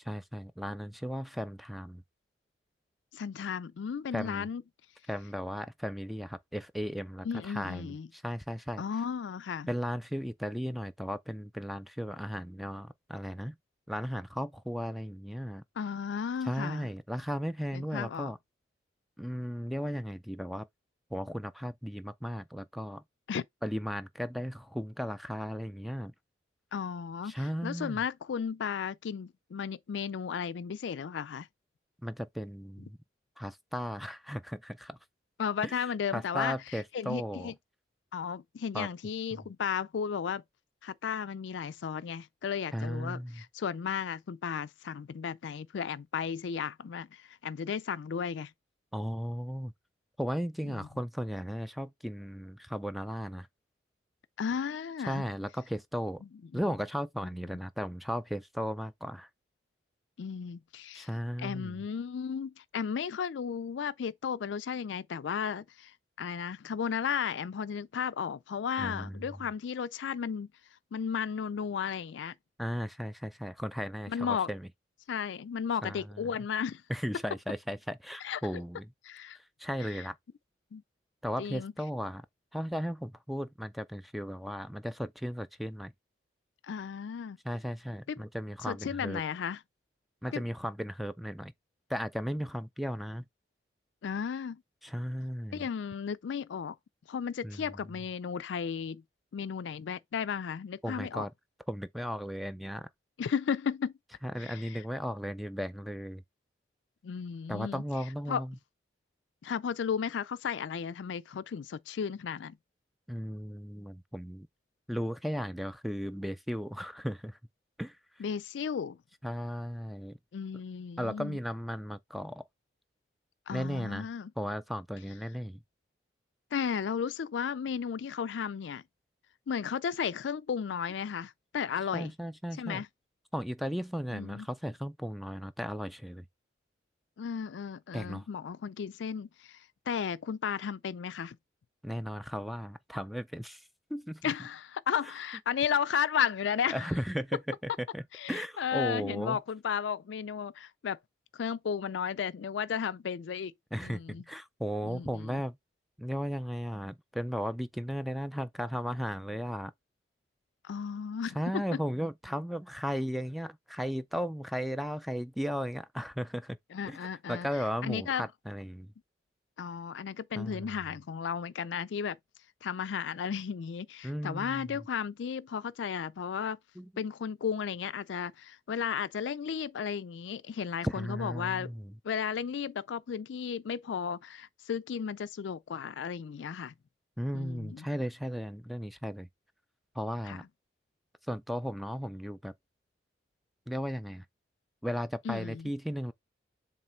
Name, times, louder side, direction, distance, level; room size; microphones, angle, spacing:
voice 1, 0.1-2.0 4.1-4.5 5.1-8.8 9.7-13.6 13.9-15.6 16.5-18.4 19.2-20.7 21.1-23.0 23.6-26.1 27.2-28.0 32.0-33.0 33.4-35.0 35.6-35.8 36.1-37.5 38.7-38.9 39.3-39.4 42.7-43.4 48.9-49.7 50.2-53.5 55.0-56.2 56.5-59.3 60.9-61.8 68.8-69.2 72.6-74.7 75.8-76.0 76.9-78.9 79.3-80.2 81.2-82.3 82.5-85.9 87.4-89.2 90.2-91.5 91.9-93.2 94.8-95.7 97.4-97.6 100.8-101.3 101.7-102.9 104.2-106.2 107.5-108.6 113.1-114.5 114.9-117.4 117.8-118.0 119.2-120.2 121.0-122.4 123.5-124.1 124.4-125.6 131.9-132.8 133.3-136.3 137.9-138.3 141.8-144.2 146.7-147.4 147.8-148.0 148.3-149.4 153.7-155.6 156.0-159.7 161.3-166.6 166.9-168.9 170.3-170.7 174.0-174.8 176.8-176.9 180.8-181.9 187.2-189.3 190.0-190.5 191.3-192.5 193.7-194.2 194.8-196.1, equal, ahead, 0.3 m, -36 dB
voice 2, 3.1-4.6 7.2-8.1 8.8-9.7 15.8-16.9 17.7-18.3 23.3-23.4 26.7-31.5 35.4-37.5 38.1-40.4 40.8-48.5 50.7-50.9 54.4-55.2 56.5-56.6 60.2-61.1 61.4-70.5 70.9-72.3 74.1-74.5 75.1-76.8 78.2-78.4 79.0-79.4 79.8-80.1 80.7-80.8 81.4-81.7 86.6-87.4 88.1-88.2 88.6-89.6 90.3-90.4 94.0-94.6 95.5-96.7 97.1-99.0 99.3-101.3 103.2-103.9 104.4-104.8 107.0-107.8 108.3-108.4 109.4-112.6 118.2-119.0 120.3-121.4 123.5-124.3 126.5-128.8 129.5-132.1 132.6-132.9 134.1-134.5 137.2-141.4 144.2-146.9 148.1-151.0 151.3-153.5 153.8-154.2 154.8-155.4 160.6-161.6 166.7-167.5 167.8-168.2 169.6-172.2 172.6-176.6 177.0-181.7 182.0-186.7 187.3-187.9 190.2-190.4 195.2-195.7, left 7 dB, 85° left, 0.4 m, -34 dB
7.4 x 3.1 x 4.3 m
head